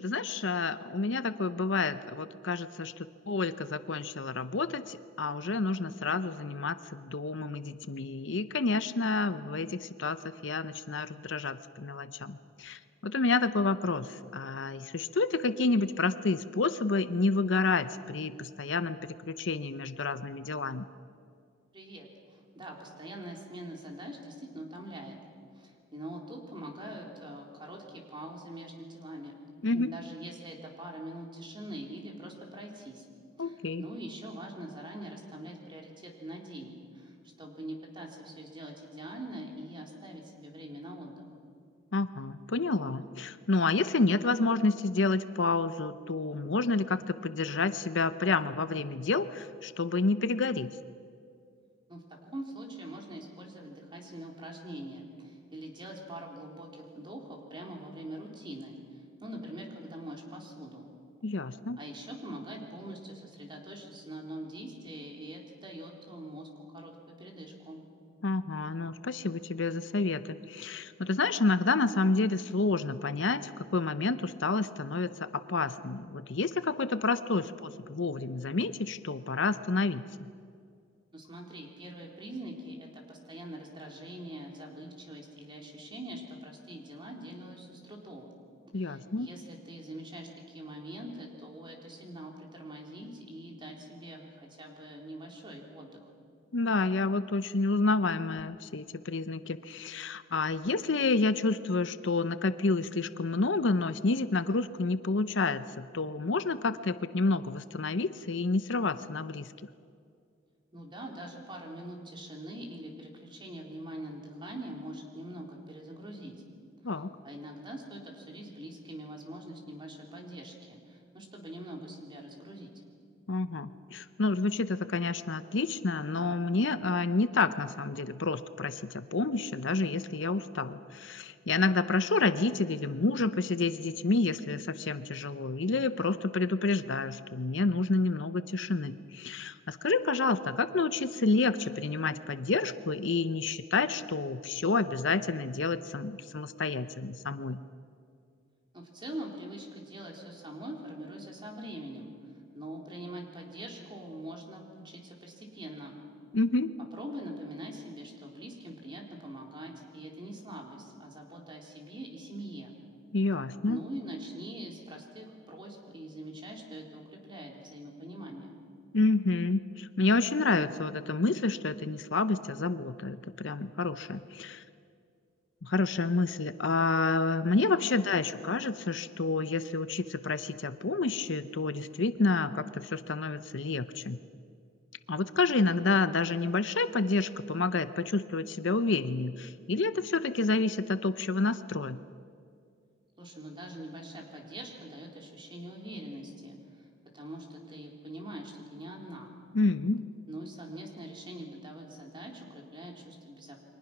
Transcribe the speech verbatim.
Ты знаешь, а, у меня такое бывает. Вот кажется, что только закончила работать, а уже нужно сразу заниматься домом и детьми. И, конечно, в этих ситуациях я начинаю раздражаться по мелочам. Вот у меня такой вопрос. А и существуют ли какие-нибудь простые способы не выгорать при постоянном переключении между разными делами? Привет. Да, постоянная смена задач действительно утомляет. Но тут помогают э, короткие паузы между делами. Мгм. Даже если это пара минут тишины или просто пройтись. Окей. Ну и еще важно заранее расставлять приоритеты на день, чтобы не пытаться все сделать идеально и оставить себе время на отдых. Ага, поняла. Ну, а если нет возможности сделать паузу, то можно ли как-то поддержать себя прямо во время дел, чтобы не перегореть? Ну, в таком случае можно использовать дыхательные упражнения или делать пару глубоких вдохов прямо во время рутины. Ну, например, когда моешь посуду. Ясно. А еще помогает полностью сосредоточиться на одном действии, и это дает э, мозгу короткую передышку. Ага, ну спасибо тебе за советы. Но ты знаешь, иногда на самом деле сложно понять, в какой момент усталость становится опасной. Вот есть ли какой-то простой способ вовремя заметить, что пора остановиться? Ну смотри, первые признаки — это постоянное раздражение, забывчивость или ощущение, что простые дела делаются с трудом. Ясно. Если ты замечаешь такие моменты, то это сигнал притормозить и дать себе хотя бы небольшой отдых. Да, я вот очень узнаваемая все эти признаки. А если я чувствую, что накопилось слишком много, но снизить нагрузку не получается, то можно как-то хоть немного восстановиться и не срываться на близких? Ну да, даже пара минут тишины или переключение внимания на дыхание может немного перезагрузить. Так. А иногда стоит обсудить с близкими возможность небольшой поддержки, ну, чтобы немного себя разгрузить. Ага. Ну, звучит это, конечно, отлично, но мне а, не так на самом деле просто просить о помощи, даже если я устала. Я иногда прошу родителей или мужа посидеть с детьми, если совсем тяжело, или просто предупреждаю, что мне нужно немного тишины. А скажи, пожалуйста, а как научиться легче принимать поддержку и не считать, что все обязательно делать сам- самостоятельно, самой? Но в целом привычка делать все самой формируется со временем, но принимать поддержку можно учиться постепенно. Мгм. Попробуй напоминать себе, что близким приятно помогать, и это не слабость, а забота о себе и семье. Ясно. Ну и начни с простых просьб и замечай, что это укрепляет взаимопонимание. Мгм. Мне очень нравится вот эта мысль, что это не слабость, а забота. Это прям хорошая, хорошая мысль. А мне вообще, да, еще кажется, что если учиться просить о помощи, то действительно как-то все становится легче. А вот скажи, иногда даже небольшая поддержка помогает почувствовать себя увереннее? Или это все-таки зависит от общего настроя? Слушай, ну даже небольшая поддержка дает ощущение уверенности, потому что ты понимаешь, что ты не одна. М. Ну и совместное решение бытовых задач укрепляет чувство безопасности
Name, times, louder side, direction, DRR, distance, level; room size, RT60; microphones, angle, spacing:
voice 1, 0.0-10.2 10.4-20.8 29.6-29.9 33.4-33.8 41.9-50.7 61.2-61.8 68.2-80.0 88.7-89.3 96.5-109.5 116.8-117.1 123.3-147.6 156.3-156.7 163.1-163.8 168.9-174.6 175.6-184.2 185.1-192.0 199.5-200.0, left 3 dB, 65° left, 13 dB, 0.7 m, -29 dB
voice 2, 21.7-25.2 25.5-29.3 29.7-33.1 33.4-41.3 51.9-60.9 61.8-67.8 81.1-88.3 88.7-96.1 110.7-116.3 117.2-122.7 148.7-155.9 156.9-162.7 163.7-168.5 193.2-196.9 197.1-199.3 200.3-203.6, right 1 dB, 25° right, 1 dB, 3.6 m, -44 dB
29.5 x 23.5 x 6.1 m, 2.3 s
head